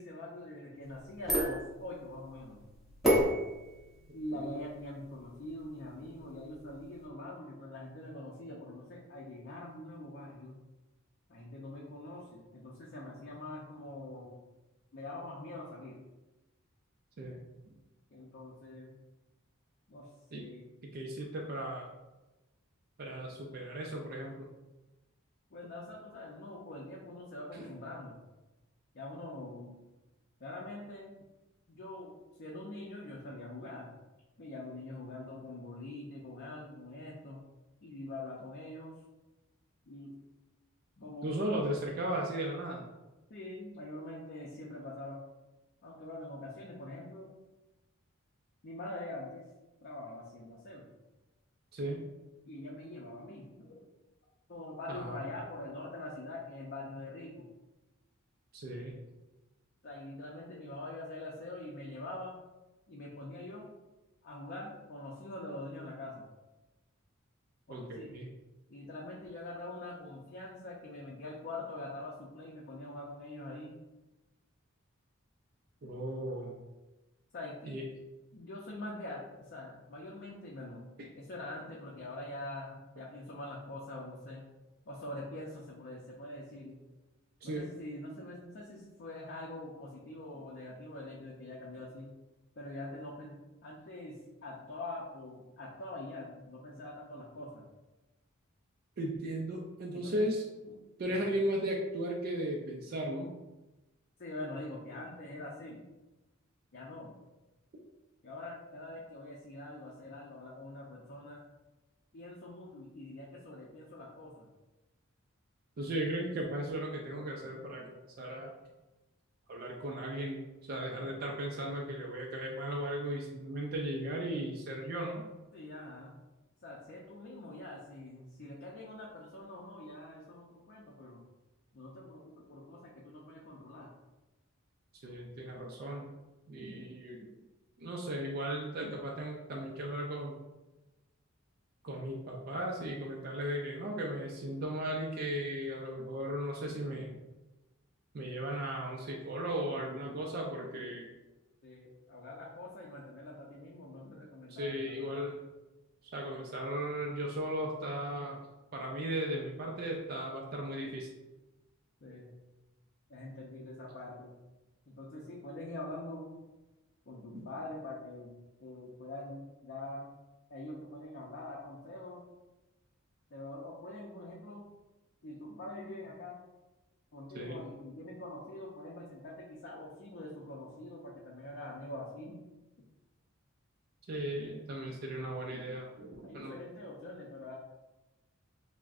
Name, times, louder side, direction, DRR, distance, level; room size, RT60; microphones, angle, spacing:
voice 1, 0.0-2.6 4.1-10.6 11.3-14.4 14.9-16.0 18.1-19.0 19.9-20.6 25.5-28.2 28.9-29.8 30.4-31.1 31.7-33.9 34.4-37.4 37.8-38.9 39.9-40.1 41.0-41.8 43.3-45.2 45.8-47.4 48.6-49.4 49.8-50.9 52.5-53.8 54.5-57.5 59.8-62.4 62.9-63.7 64.2-66.3 67.7-68.1 68.7-73.7 77.3-77.8 78.3-80.9 81.2-84.5 84.9-86.8 87.4-92.1 92.6-97.7 99.9-100.2 100.6-100.8 101.1-101.2 104.2-105.9 106.7-107.2 108.2-111.4 112.1-114.5 125.5-126.1 126.6-131.2 131.7-133.9 151.6-155.2 162.0-162.3 163.1-164.3 164.9-166.4 167.1-170.1 170.5-172.2 173.3-174.7 175.2-176.4 177.1-182.4 186.2-187.5, left 1 dB, 50° left, -3 dB, 0.5 m, -44 dB
sound 1, 0.8-7.0, equal, ahead, 1.0 m, -34 dB
voice 2, 20.9-21.9 23.0-24.5 27.5-27.7 41.2-42.8 51.7-52.0 54.9-55.2 58.5-59.0 67.7-68.3 75.8-76.5 77.7-77.9 81.0-81.1 87.4-87.7 99.0-100.4 101.0-103.3 115.8-118.5 119.5-125.2 135.0-136.1 136.5-137.3 137.8-140.4 141.8-147.1 148.1-151.1 154.5-155.4 156.1-158.4 158.7-161.1 167.3-167.5 177.3-177.6 184.1-186.6, right 1 dB, 45° right, -1 dB, 0.4 m, -36 dB
5.9 x 2.1 x 2.4 m, 1.1 s
head